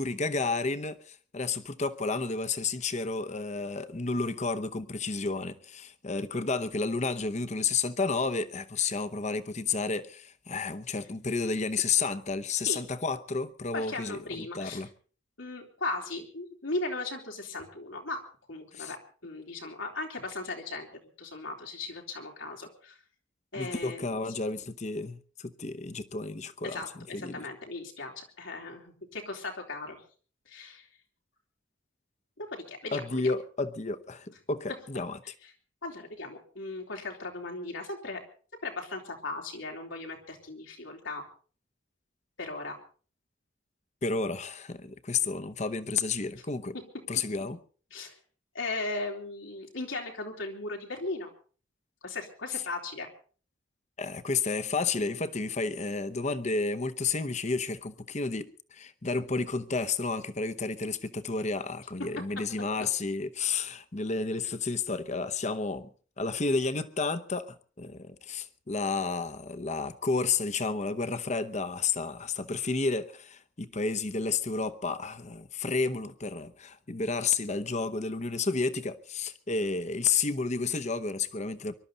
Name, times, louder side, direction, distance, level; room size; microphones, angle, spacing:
voice 1, 0.0-14.9 18.7-18.9 23.6-27.4 32.9-35.2 44.0-46.7 47.1-47.6 54.0-65.9 66.2-81.8, left 4 dB, 35° left, 0.9 m, -31 dB
voice 2, 13.7-14.9 15.4-18.2 18.5-19.0 19.2-20.9 21.2-23.0 23.5-24.2 26.6-30.0 30.5-30.9 32.4-33.2 35.8-38.2 38.6-41.2 42.4-42.8 47.9-48.1 48.5-51.3 52.0-53.1, left 2 dB, 85° left, 3.7 m, -37 dB
24.5 x 12.5 x 4.0 m
head